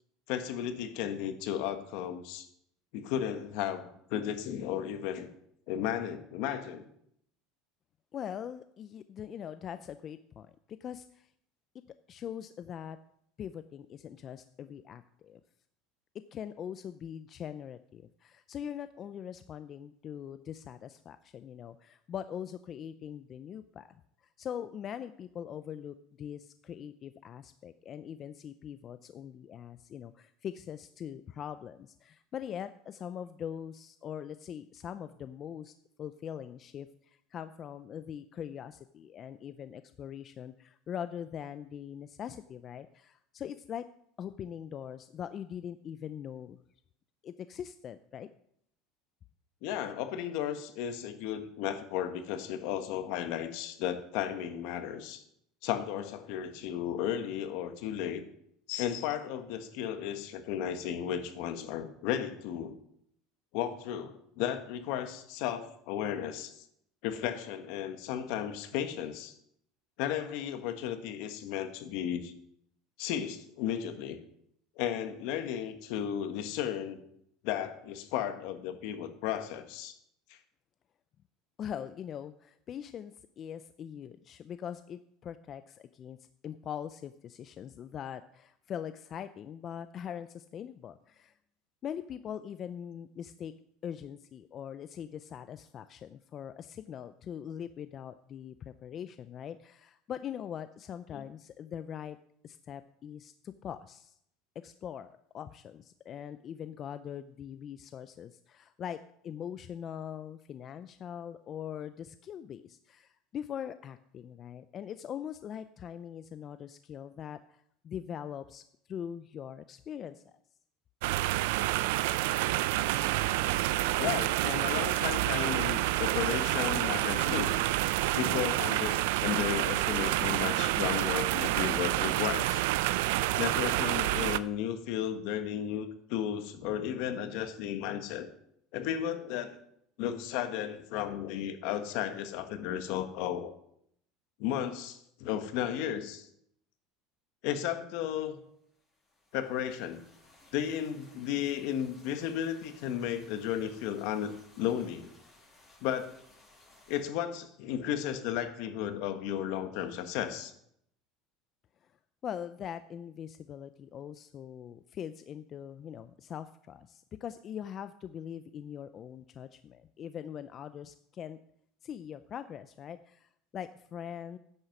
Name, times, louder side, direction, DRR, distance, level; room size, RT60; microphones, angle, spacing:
voice 1, 0.3-2.5 2.9-5.3 5.7-6.8 49.6-55.2 55.6-58.2 58.7-62.7 63.5-66.5 67.0-69.3 70.0-72.3 73.0-74.2 74.8-77.0 77.4-79.9 80.3-80.4 101.1-101.2 124.0-127.5 128.1-132.6 133.4-138.3 138.7-139.6 140.0-143.5 144.4-146.3 147.4-148.4 149.3-150.0 150.5-155.1 155.8-156.1 156.9-160.5, left 10 dB, 65° left, 9 dB, 1.4 m, -34 dB
voice 2, 8.1-10.5 10.8-11.3 12.1-13.0 13.4-15.4 16.3-23.9 24.4-43.9 44.2-46.6 47.2-48.3 81.6-86.2 86.4-91.3 91.8-93.5 93.8-102.2 102.4-104.2 104.6-109.0 109.2-118.6 118.9-120.3 161.8-162.0 162.2-171.4 171.8-174.4, left 9 dB, 35° left, 11 dB, 0.4 m, -42 dB
sound 1, 121.0-134.4, right 16 dB, 85° right, 0.4 m, -28 dB
sound 2, 148.6-157.0, left 2 dB, 5° left, 5.2 m, -61 dB
10.0 x 8.2 x 5.9 m, 0.70 s
cardioid pair, 145°, 0 cm